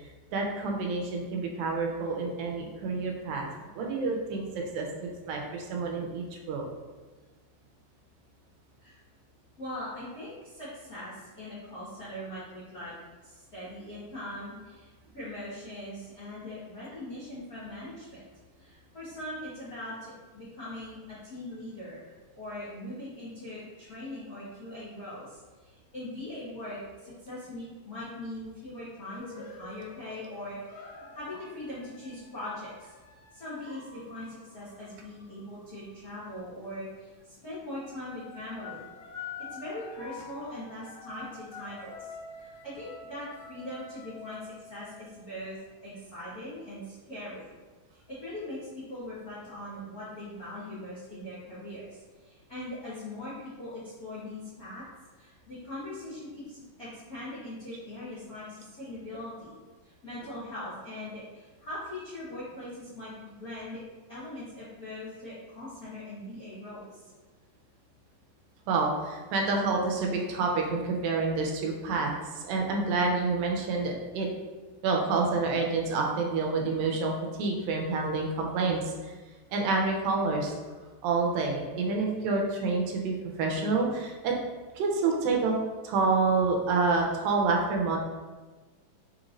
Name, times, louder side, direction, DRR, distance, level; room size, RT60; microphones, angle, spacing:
voice 1, 0.3-3.5 3.7-6.7 68.7-74.3 74.8-77.1 77.4-79.1 79.5-80.6 81.0-84.4 84.8-85.5 85.8-88.0, right 3 dB, 85° right, 0 dB, 2.4 m, -28 dB
voice 2, 9.6-12.9 13.2-18.2 18.6-22.0 22.3-30.6 31.1-32.9 33.3-38.8 39.5-45.6 45.8-47.5 47.9-54.8 55.1-59.6 59.8-63.8 64.1-67.0, left 1 dB, 90° left, -13 dB, 0.8 m, -41 dB
sound 1, 29.2-36.1 36.9-37.2 37.6-45.6, left 4 dB, 75° left, 2.6 m, -47 dB
6.4 x 3.1 x 2.5 m, 1.3 s
omnidirectional pair, 4.0 m